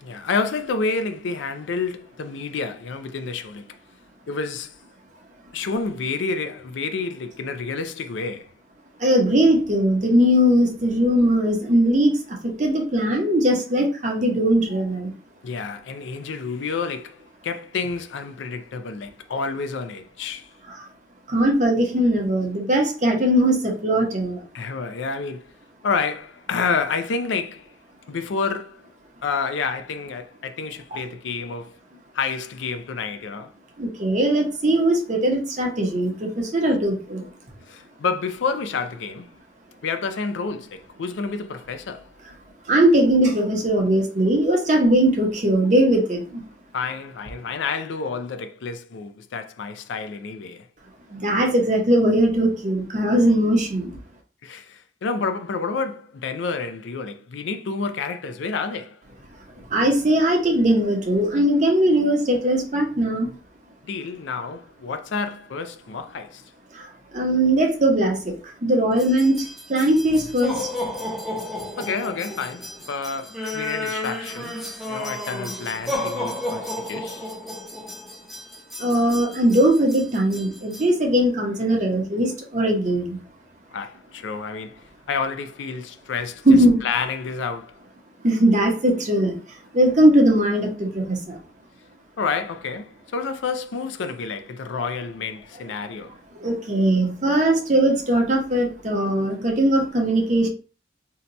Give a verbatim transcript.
Yeah, I also like the way like they handled the media, you know, within the show. Like, it was shown very, re- very like in a realistic way. I agree with you. The news, the rumors, and leaks affected the plan just like how they do in real life. Yeah, and Angel Rubio like kept things unpredictable, like always on edge. Can't forget him never. The best cat and mouse subplot ever. Yeah, I mean, all right. I think like before, uh, yeah, I think I, I think we should play the game of heist game tonight. You know, Okay, let's see who's better at strategy, Professor or Tokyo. but before we start the game, we have to assign roles. Like, who's gonna be the professor? I'm taking the professor obviously. You're stuck being Tokyo. Deal with it. Fine, fine, fine. I'll do all the reckless moves. That's my style anyway. That's exactly why you're Tokyo. Chaos in motion. You know, but, but what about Denver and Rio? Like, we need two more characters. Where are they? I say I take Denver too, and you can be Rio's reckless partner. Deal. Now, what's our first mock heist? Um, let's go classic. The Royal Mint, planning phase first. Okay, okay, fine. But we need instructions. You know, internal plans. We need hostages. Uh, and don't forget timing. Every second counts in a list or a game. Ah, true. I mean, I already feel stressed just planning this out. That's the thriller. Welcome to the mind of the professor. All right, okay. So, what's the first move's gonna be like in the Royal Mint scenario? Okay, first we would start off with uh, cutting off communication.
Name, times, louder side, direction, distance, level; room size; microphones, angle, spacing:
voice 1, 0.0-3.8 4.3-4.8 5.5-8.5 15.4-20.5 24.5-25.5 25.8-27.7 28.1-28.9 29.2-31.8 32.1-33.5 37.7-39.3 39.8-42.1 46.7-50.7 54.4-59.0 63.8-66.4 71.8-77.3 83.7-87.8 92.2-96.2, left 4 dB, 85° left, 0.4 m, -29 dB
voice 2, 9.0-15.1 20.7-20.8 21.3-24.4 33.8-37.3 42.7-46.4 51.1-54.0 59.7-63.3 66.7-70.7 78.8-83.2 86.5-86.8 88.2-89.4 89.7-91.4 96.4-100.5, right 1 dB, 40° right, 0.7 m, -20 dB
sound 1, 69.0-80.9, left 1 dB, ahead, 0.6 m, -32 dB
2.8 x 2.2 x 3.9 m
head